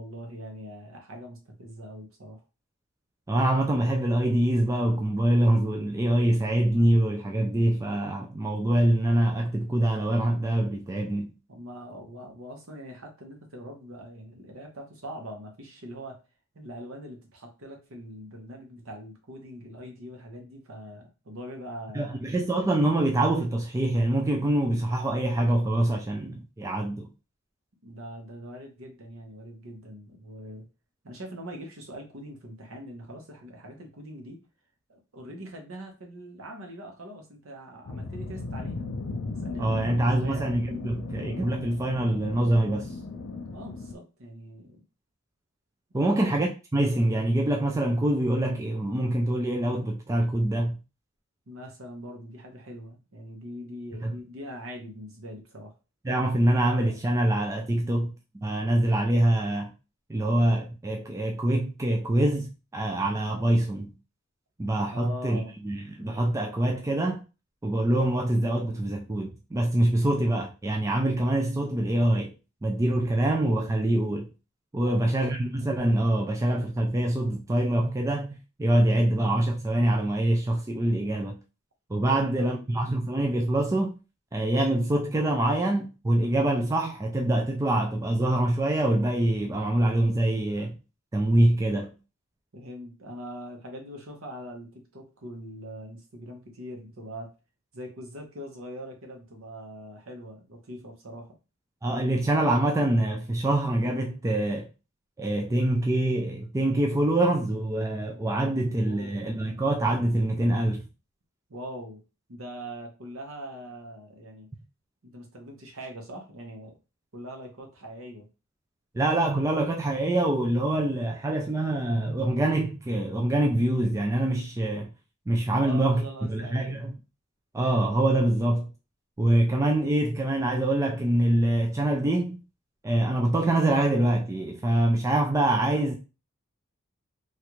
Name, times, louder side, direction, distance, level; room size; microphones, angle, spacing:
voice 1, 0.0-2.4 11.5-16.2 16.5-22.2 27.8-30.7 31.0-34.4 34.9-38.9 39.4-40.6 43.5-44.8 45.9-46.1 51.5-55.7 64.9-65.5 74.7-75.1 82.0-82.6 92.5-97.3 97.7-101.4 108.3-109.2 111.5-112.0 112.3-114.5 115.0-116.8 117.1-118.3 125.6-126.8, equal, 70° right, 0.9 m, -42 dB
voice 2, 3.3-11.3 21.9-27.1 39.6-42.9 45.9-50.8 54.0-54.1 56.1-59.7 60.1-63.9 64.6-67.2 67.6-72.3 72.6-74.3 74.7-81.4 81.9-84.0 84.3-90.8 91.1-91.9 101.8-104.7 105.2-110.8 118.9-124.9 125.3-126.9 127.5-128.7 129.2-132.4 132.8-136.0, right 1 dB, 15° right, 0.3 m, -25 dB
sound 1, 37.9-43.9, left 3 dB, 65° left, 0.5 m, -36 dB
3.2 x 2.4 x 3.0 m
head